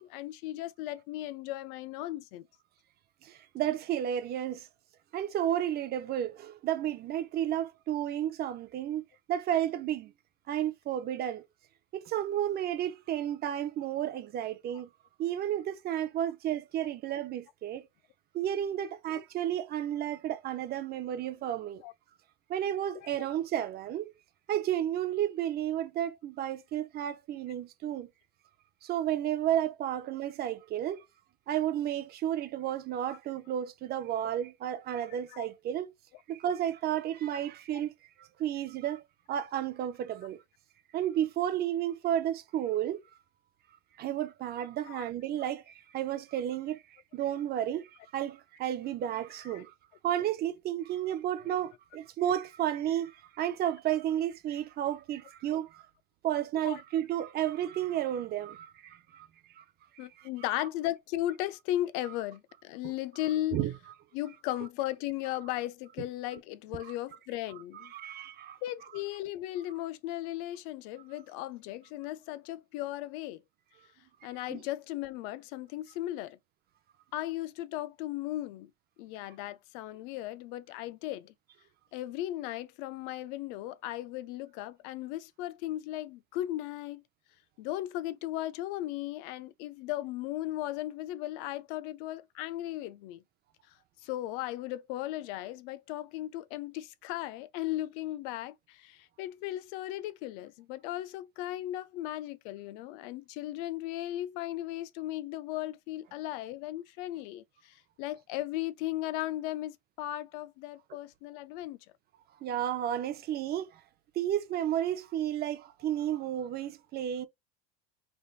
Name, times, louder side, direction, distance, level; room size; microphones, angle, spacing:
voice 1, 0.0-2.5 19.1-19.2 21.8-21.9 23.0-23.3 35.1-35.5 44.9-45.1 49.5-49.6 51.4-51.6 56.6-56.8 60.0-63.6 64.1-67.9 68.6-73.4 74.2-76.4 77.1-78.7 79.0-81.3 81.9-87.0 87.6-93.2 93.7-93.8 94.0-111.8, left 14 dB, 55° left, 0.4 m, -36 dB
voice 2, 3.2-4.7 5.1-10.1 10.5-11.4 11.9-14.9 15.2-17.9 18.3-21.8 22.5-24.1 24.5-28.1 28.8-31.0 31.5-35.9 36.3-37.9 38.2-39.0 39.3-40.4 40.9-43.0 44.0-46.8 47.1-49.7 50.0-55.9 56.2-59.3 59.6-59.7 60.0-60.3 63.5-63.7 66.8-66.9 67.7-68.6 74.5-74.6 112.4-113.8 114.2-117.3, right 11 dB, 30° right, 0.5 m, -32 dB
3.9 x 3.4 x 2.4 m
supercardioid pair, 130°, 32 cm